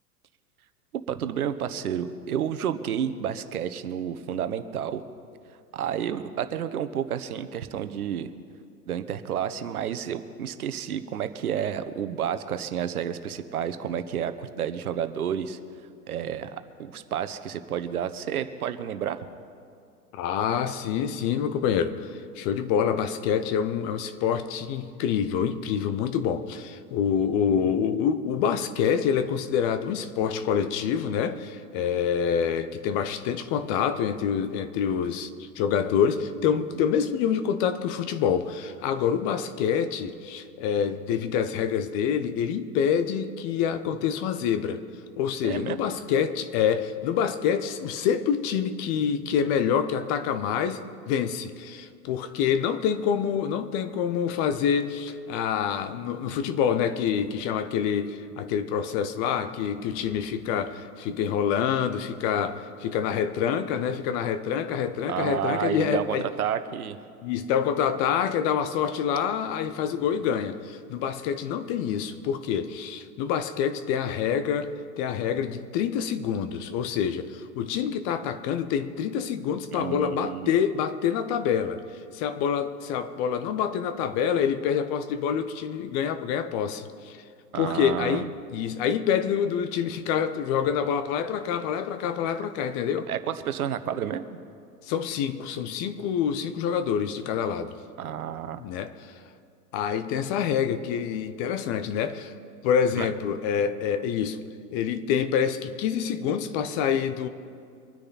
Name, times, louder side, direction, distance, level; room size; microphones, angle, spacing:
voice 1, 1.1-5.0 5.7-8.3 8.9-15.6 16.1-19.2 45.4-45.8 65.1-67.0 79.7-80.6 87.5-88.3 93.1-94.4 98.0-98.6 103.0-103.1, right 9 dB, 70° right, 1.1 m, -30 dB
voice 2, 20.1-44.8 45.2-50.8 51.1-66.3 67.2-81.8 82.1-87.2 87.5-93.1 94.8-97.8 98.6-99.1 99.7-102.3 102.6-107.3, left 8 dB, 35° left, 0.9 m, -27 dB
25.5 x 9.9 x 4.1 m
figure-of-eight pair, 105°, 46 cm